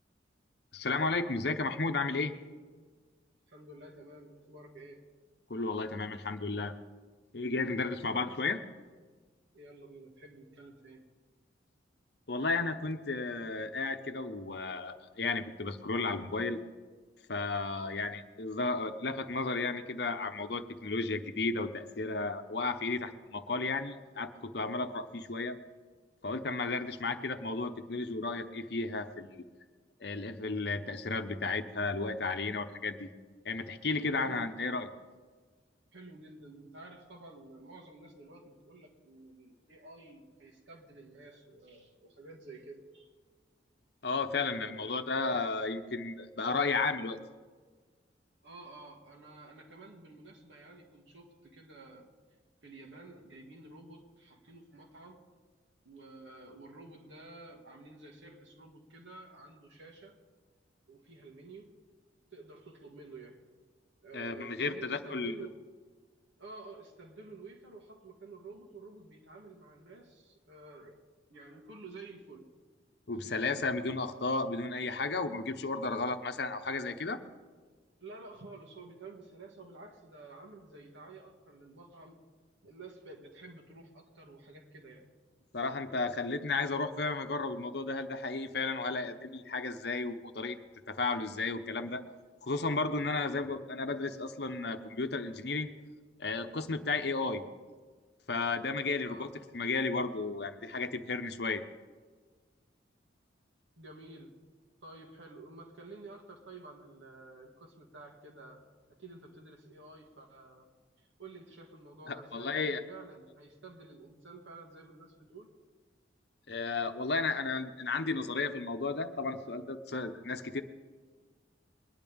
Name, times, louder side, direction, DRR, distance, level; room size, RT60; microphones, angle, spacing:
voice 1, 0.7-2.3 5.5-6.8 7.3-8.6 12.3-16.6 17.3-25.6 26.2-29.4 30.0-33.1 33.4-34.9 44.0-47.2 64.1-65.3 73.1-77.2 85.5-90.6 90.9-92.0 92.4-95.7 96.2-97.4 98.3-99.3 99.5-101.6 112.1-112.8 116.5-120.6, left 3 dB, 60° left, 8 dB, 0.8 m, -33 dB
voice 2, 3.5-5.0 9.5-11.0 34.2-34.6 35.9-43.1 44.5-45.1 48.4-52.1 52.6-55.3 55.8-60.2 60.9-61.8 62.3-63.4 64.0-65.6 66.4-71.0 71.3-72.5 78.0-82.2 82.6-85.1 92.9-93.4 99.0-99.3 103.8-104.4 104.8-108.6 109.0-110.7 111.0-115.5, right 3 dB, 80° right, 0 dB, 2.1 m, -51 dB
22.0 x 10.5 x 3.6 m, 1.5 s
head